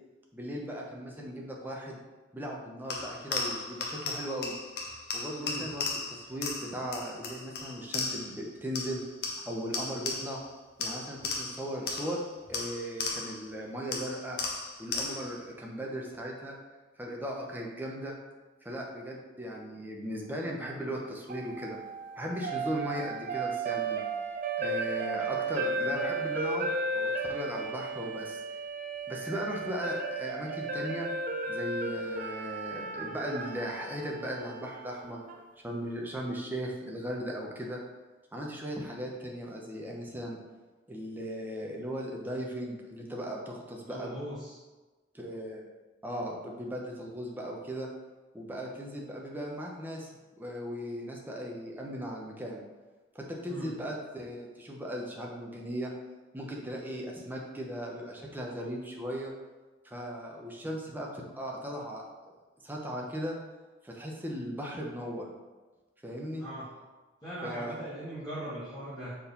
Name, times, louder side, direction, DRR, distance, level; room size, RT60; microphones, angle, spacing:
voice 1, 0.3-2.0 2.3-4.6 5.1-9.0 9.4-10.4 10.8-12.2 12.5-14.4 14.8-16.6 17.0-18.1 18.6-21.8 22.2-24.0 24.6-28.6 29.1-31.1 31.5-35.2 35.6-37.8 38.3-40.4 40.9-44.2 45.1-45.6 46.0-47.9 48.3-50.1 50.4-52.6 53.1-55.9 56.3-59.3 59.8-62.0 62.6-63.4 63.8-65.3 66.0-66.4 67.4-67.9, equal, 10° right, -1 dB, 1.0 m, -37 dB
sound 1, 2.9-8.4 8.7-10.5 10.8-13.5 13.9-15.4, left 4 dB, 55° left, 0.9 m, -36 dB
voice 2, 5.3-5.6 43.8-44.6 53.5-53.7 66.4-66.7 67.2-69.2, right 1 dB, 20° left, -13 dB, 1.9 m, -40 dB
sound 2, 21.3-35.4, right 3 dB, 45° right, 0.6 m, -34 dB
4.8 x 4.4 x 5.3 m, 1.2 s
head